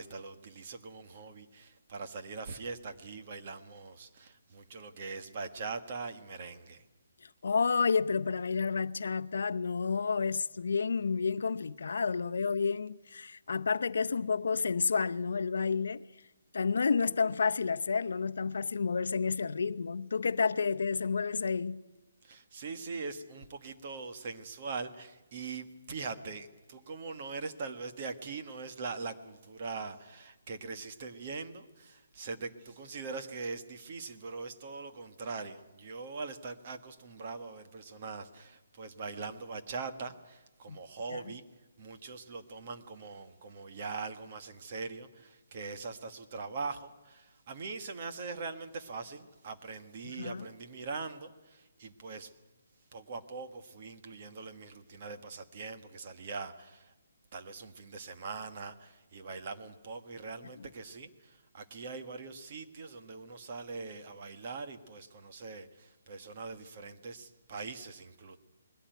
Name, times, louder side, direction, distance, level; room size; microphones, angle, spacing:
voice 1, 0.0-6.9 22.2-41.4 41.8-52.3 52.9-56.9 57.3-68.4, right 4 dB, 30° right, 1.6 m, -42 dB
voice 2, 7.2-16.1 16.5-21.8 40.7-40.8 41.1-41.2 50.0-50.4, left 5 dB, 65° left, 0.7 m, -30 dB
21.0 x 17.0 x 9.2 m
hypercardioid pair, 170°, 0 cm